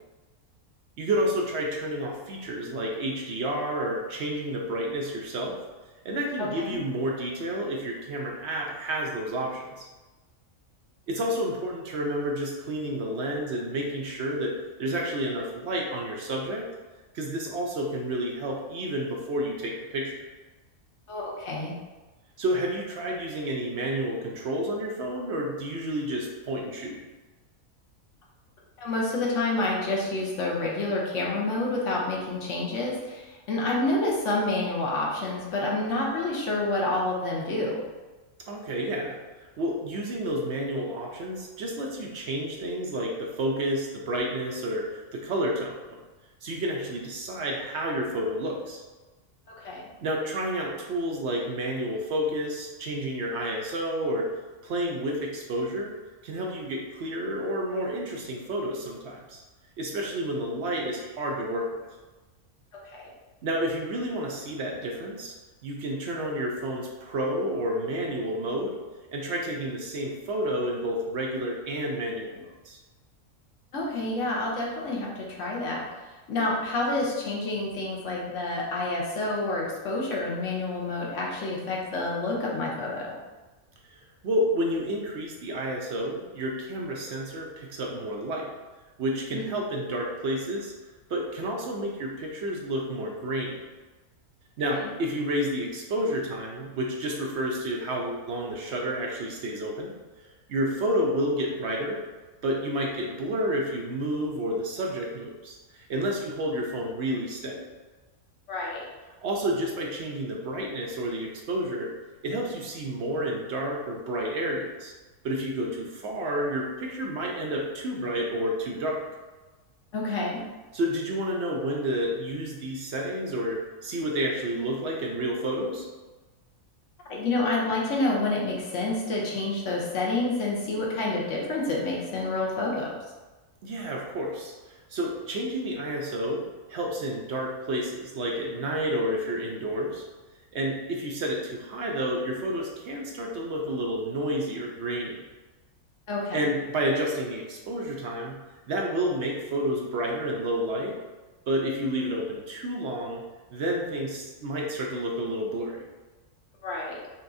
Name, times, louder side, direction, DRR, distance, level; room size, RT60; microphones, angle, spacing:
voice 1, 1.0-5.5 6.0-9.9 11.1-16.6 17.1-20.2 22.4-27.0 38.5-45.7 46.4-48.8 50.0-54.3 54.6-55.9 56.2-59.4 59.8-61.8 63.4-65.3 65.6-68.7 69.1-72.8 83.9-88.5 89.0-90.7 91.1-93.6 94.6-99.9 100.2-102.0 102.4-107.6 109.2-111.9 112.2-114.9 115.2-119.0 120.7-125.9 133.6-136.4 136.7-140.1 140.5-145.2 146.3-148.4 148.7-151.0 151.5-153.2 153.5-155.8, equal, 60° right, 0 dB, 0.8 m, -30 dB
voice 2, 6.4-6.8 21.1-21.8 28.8-37.8 49.6-49.9 62.9-63.1 73.7-75.9 76.3-83.1 89.3-89.4 94.7-94.8 108.5-108.9 119.9-120.4 127.1-132.9 146.1-146.4 156.6-157.0, left 2 dB, 65° left, -3 dB, 1.2 m, -28 dB
5.4 x 2.6 x 2.6 m, 1.2 s
omnidirectional pair, 1.4 m